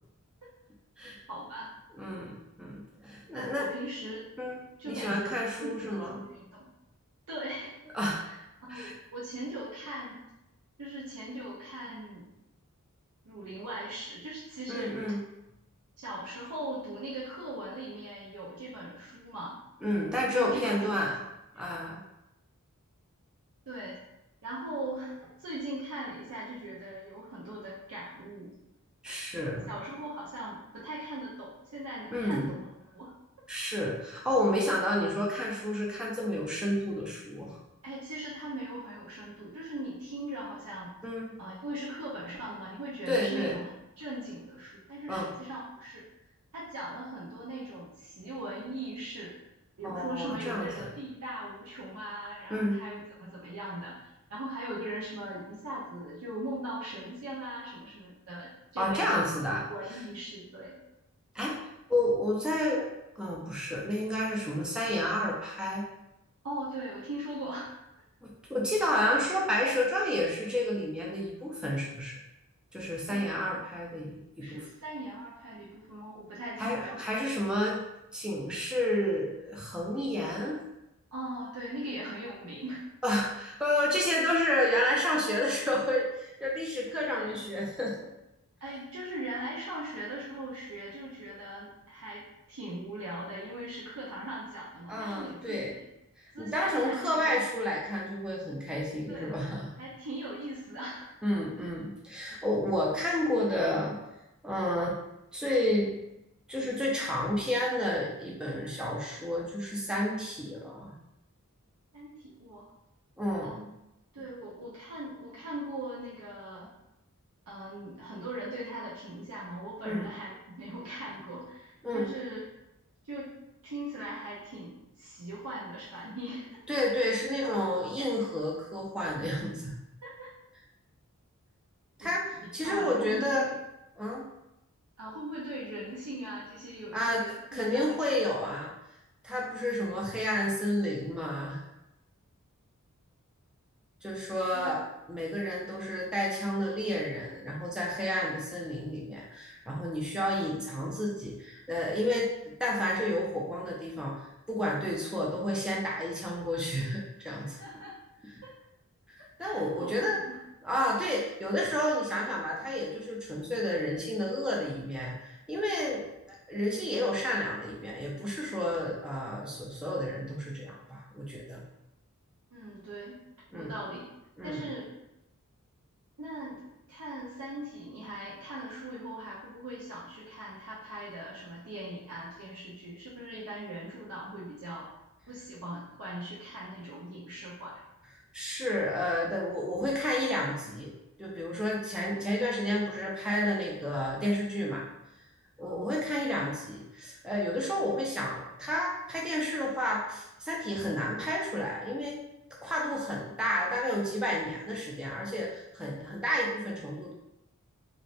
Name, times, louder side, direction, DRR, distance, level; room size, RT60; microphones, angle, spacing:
voice 1, 1.3-1.7 3.3-4.3 4.8-6.7 7.3-7.7 8.2-8.3 8.6-10.2 10.8-12.3 13.2-14.9 16.0-19.6 20.3-21.1 21.5-21.6 23.7-23.9 24.4-28.5 29.0-29.2 29.7-32.7 32.9-33.1 37.8-40.9 41.4-43.7 44.0-46.0 46.5-49.3 49.8-59.2 59.7-60.8 66.4-67.7 73.1-73.6 74.4-77.0 81.1-82.8 86.9-87.4 88.6-95.8 96.3-97.4 99.1-99.4 99.8-101.1 111.9-112.7 113.4-113.7 114.1-116.7 117.5-122.4 123.0-123.3 123.6-126.6 127.4-128.1 130.0-130.3 132.0-132.1 132.4-133.5 135.0-138.1 144.5-144.8 157.4-158.0 158.4-158.5 159.4-160.4 172.5-173.2 173.5-174.1 174.4-175.0 176.2-184.9 185.3-187.8 195.6-195.9, right 1 dB, 75° right, -7 dB, 0.6 m, -40 dB
voice 2, 2.0-3.7 4.4-4.6 4.8-6.2 7.9-8.3 8.7-8.9 14.7-15.2 19.8-21.2 21.6-22.0 29.0-29.7 32.1-32.5 33.5-37.6 41.0-41.3 43.1-43.5 45.1-45.3 49.8-50.9 52.5-52.8 58.8-59.6 59.9-60.0 61.3-61.6 61.9-62.9 63.2-65.9 68.2-72.2 72.7-74.7 76.6-77.8 78.1-80.6 83.0-88.0 94.9-95.7 96.4-99.7 101.2-104.0 104.4-105.0 105.3-106.0 106.5-110.9 113.2-113.5 119.9-120.1 121.8-122.1 126.7-129.8 132.0-133.5 134.0-134.2 136.9-138.7 139.2-141.6 144.0-144.8 145.1-154.2 154.5-157.6 159.2-160.2 160.6-171.6 173.5-173.7 174.4-174.7 188.3-190.9 191.2-194.9 195.6-202.2 202.6-207.1, left 1 dB, 5° right, -3 dB, 0.4 m, -31 dB
2.5 x 2.4 x 3.3 m, 0.88 s
head